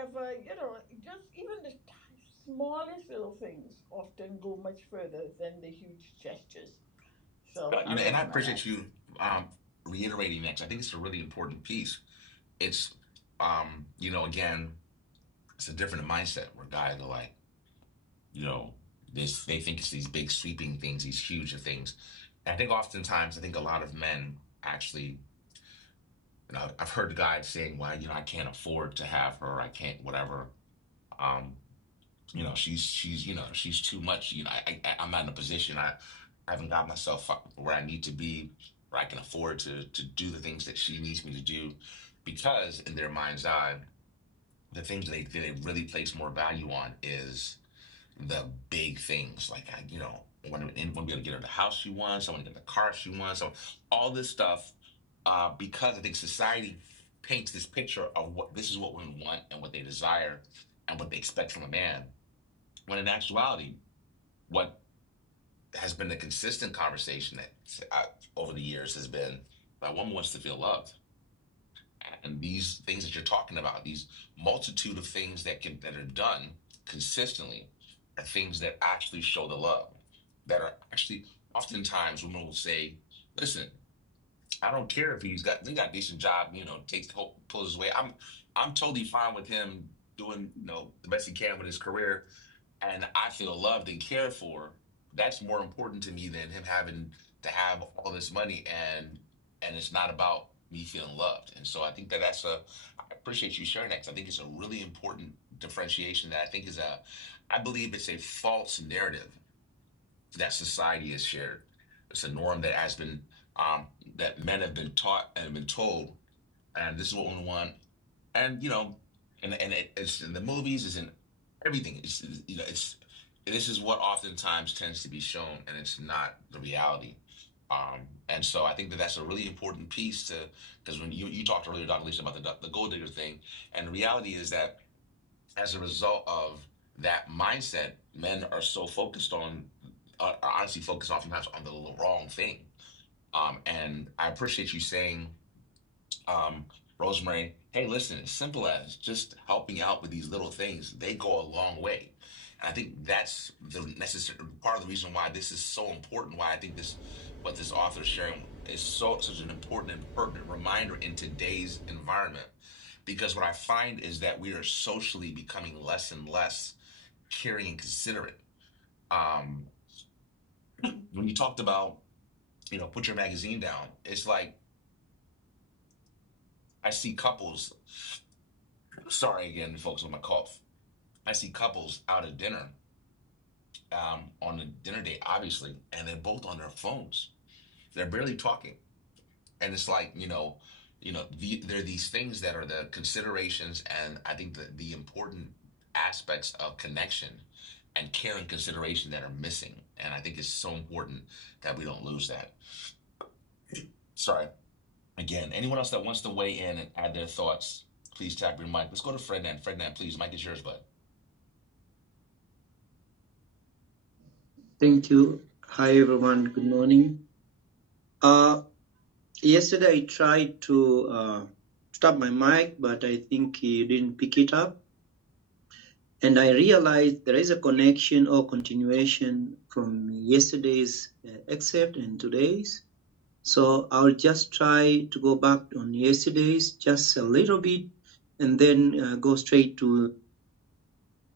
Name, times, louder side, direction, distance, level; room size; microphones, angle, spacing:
voice 1, 0.0-2.1 2.5-6.7 7.5-8.6, left 1 dB, 5° left, 0.7 m, -41 dB
voice 2, 7.7-9.4 9.9-12.9 13.4-14.7 15.6-17.3 18.3-18.7 19.1-24.4 24.6-25.2 25.6-25.8 26.5-30.5 31.2-31.5 32.3-43.8 44.7-54.7 55.3-56.8 57.2-62.1 62.9-63.8 64.5-64.7 65.7-68.1 68.4-69.4 69.8-70.8 72.0-76.5 76.9-77.6 78.2-79.8 80.5-83.7 84.6-89.9 90.2-92.4 92.8-94.7 95.1-97.1 97.4-99.2 99.6-100.4 100.7-102.9 103.3-105.3 105.6-109.2 110.3-111.6 112.1-113.2 113.6-113.8 114.1-116.1 116.7-117.7 118.3-118.9 119.4-121.1 121.6-134.7 135.6-136.6 137.0-139.9 140.2-142.5 142.8-143.0 143.3-145.3 146.3-146.6 147.0-168.3 169.1-169.6 169.9-170.0 170.8-171.9 172.7-174.5 176.8-178.2 179.0-180.6 181.3-182.7 183.9-187.3 187.5-187.6 187.9-188.7 189.6-195.5 195.9-199.7 200.0-202.9 203.7-203.9 204.2-204.5 205.2-207.8 208.1-210.8, left 4 dB, 70° left, 0.6 m, -33 dB
Beach North Berwick, 156.7-162.0, right 1 dB, 50° left, 1.3 m, -45 dB
voice 3, 214.8-215.4 215.7-217.1 218.2-218.6 219.4-221.5 222.0-224.7 226.2-232.8 233.4-237.8 238.4-240.1, right 6 dB, 60° right, 0.4 m, -23 dB
2.5 x 2.1 x 3.7 m
head